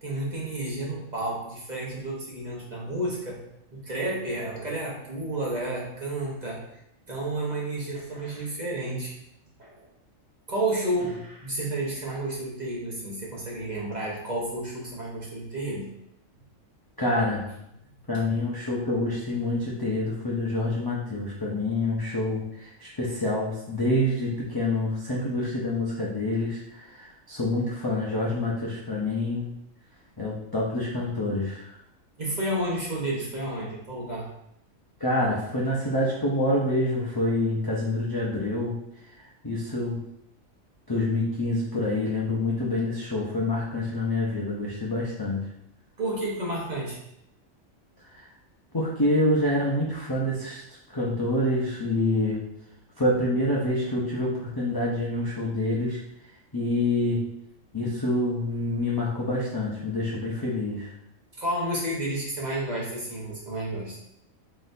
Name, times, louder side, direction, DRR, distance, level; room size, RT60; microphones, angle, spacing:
voice 1, 0.0-3.4 3.7-6.6 7.1-9.1 9.6-9.9 10.5-15.9 17.8-17.9 32.2-34.3 46.0-47.0 61.4-64.0, right 1 dB, 35° right, -5 dB, 1.0 m, -31 dB
voice 2, 17.0-17.4 18.1-29.4 30.2-31.7 35.0-38.7 39.4-40.0 40.9-45.4 48.7-50.6 50.9-52.4 53.0-56.0 56.5-57.2 57.7-60.9, left 1 dB, 25° left, -6 dB, 0.5 m, -27 dB
4.0 x 3.9 x 2.6 m, 0.79 s
omnidirectional pair, 1.4 m